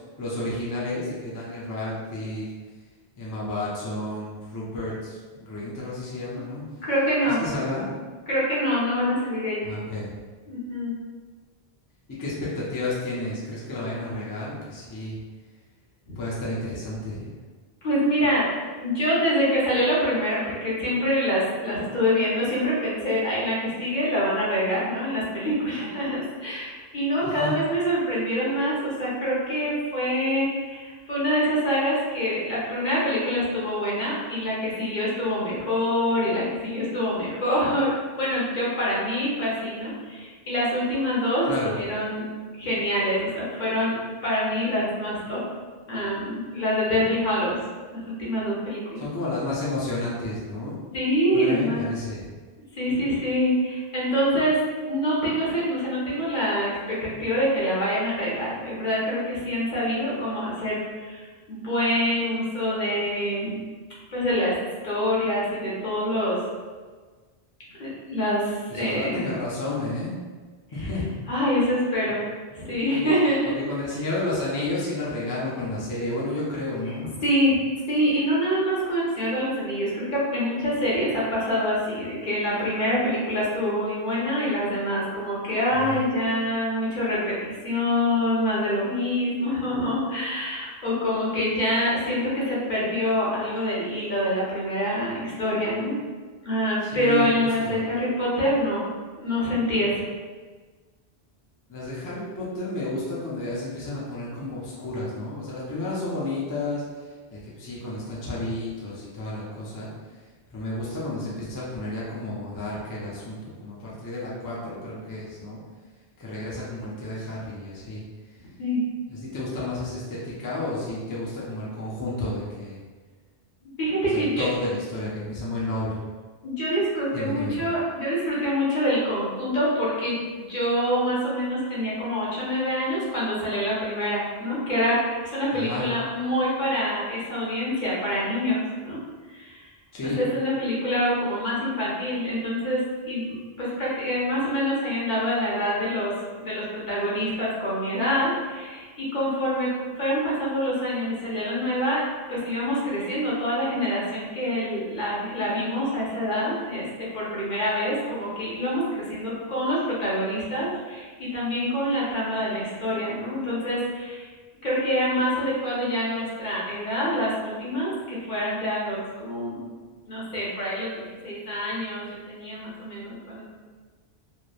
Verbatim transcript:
los originales de Daniel Radcliffe, Emma Watson, Rupert Grint, algo así se llama, ¿no? Creo que ¿Es que no. salgan? Creo que no, no van a salir ellos. Ok. Ujú. ¿Y qué expectativas tienes? ¿Crees que la vayan a regar? Que sí, pueda estar interesante. Pues mira, yo desde que salió la primera, porque siempre las, las estuve viendo, siempre pensé, ay, la que sigue la van a regar, ¿no? En las películas. Y no, cada vez me Ajá. sorprendieron más. O sea, creo que fue, fue una de esas sagas que la primera película estuvo buena y la que siguió estuvo mejor y la que siguió estuvo mejor. Bueno, yo para mí fue así, ¿no? Y las últimas dos Claro. estuvieron geniales. O sea, fueron para mí las más top. Am, las de Deathly Hallows, las últimas dos películas. Son como las más emocionantes, ¿no? Sí, Bueno, a mí me además. parece. Sí, sí, sí. Entonces, no tengo ese, o sea, no tengo la expectativa de que la vayan a regar. De verdad creo que sí han sabido cómo hacer buen uso de, pues, de las historias y de todos los, las, Pues ojalá eh, tenga razón, ¿eh? ay, eso espero. Sí. Porque con El Señor de los Anillos sí la regaron con la serie. Bueno, yo creo, ¿no? Sí, sí, y no nada más con El Señor de los Anillos, creo que en muchas series ha pasado así, de que la primera película estuvo muy buena y las demás como que, ay, Ajá. ya, mucha repetición, más de lo mismo, o como que ya siento que se perdió algo del hilo de la primera historia, ¿no? Ah, pero Sí, en las de justo. Harry Potter no, no sentí eso. Las de Harry Potter me gustan cuando ya se empiezan a poner como oscuras, ¿no? O sea, las primeras son bonitas, de que pues, sí, cuando están chavitos y toda la cosa, pero me gusta cuando se empieza a poner ya como dark el asunto, como a partir de la cuatro creo que es, ¿no? Que regresa como el tío de Harry y así. Sí. ¿A ti te gusta más esa estética o si te gusta como el conjunto de que, Fíjate pues que el yo, todo de la historia que empieza muy noble? Yo disfruté Dime, mucho, dime. yo disfruté mucho del conjunto porque yo más o menos tenía como ocho o nueve años cuando salió la primera, ¿no? Que era, es una película Ajá, muy para esa audiencia, para niños, ¿no? O sea, es sí, una película como más infantil, entonces, y pues prácticamente más o menos ahí andaba en la edad de los, de los protagonistas con mi edad, y conforme fueron pasando los años y salió la nueva, pues íbamos creciendo, toda la generación que la, la vimos a esa edad, este, por primera vez, como que íbamos creciendo con los protagonistas y también con la trama de la historia, ¿no? Entonces, creo que era más adecuado ya a nuestra edad, las últimas, que fueran ya los como, no sé, por ahí los dieciséis años, yo tenía más o menos cuando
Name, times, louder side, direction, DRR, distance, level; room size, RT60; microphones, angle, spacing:
voice 1, 0.2-2.5 3.2-6.6 7.4-7.9 9.6-10.1 12.1-15.2 16.2-17.2 27.2-27.6 41.5-41.7 49.0-50.7 51.3-52.2 68.7-70.1 70.7-71.1 72.8-73.1 73.4-77.1 85.8-86.0 96.9-97.3 97.6-97.8 101.7-106.8 107.3-109.9 110.5-115.6 116.2-118.0 119.1-122.8 124.1-126.1 127.1-127.7 135.5-135.9 139.9-140.2, left 2 dB, 35° left, -7 dB, 0.3 m, -31 dB
voice 2, 6.8-7.4 8.3-9.7 10.5-10.9 16.1-16.2 17.8-18.5 18.8-42.2 42.6-45.4 45.9-47.6 47.9-49.0 50.9-51.8 52.7-63.6 64.1-64.6 64.8-66.4 67.7-69.2 70.7-70.9 71.3-72.2 72.5-73.6 76.9-77.6 77.9-96.0 96.4-98.8 99.1-100.0 118.6-118.8 123.8-124.5 126.4-139.0 139.3-139.7 140.0-149.7 150.0-152.0 152.3-164.3 164.6-169.6 170.1-173.4, equal, 50° left, -7 dB, 0.8 m, -26 dB
2.9 x 2.0 x 2.3 m, 1.4 s
omnidirectional pair, 1.0 m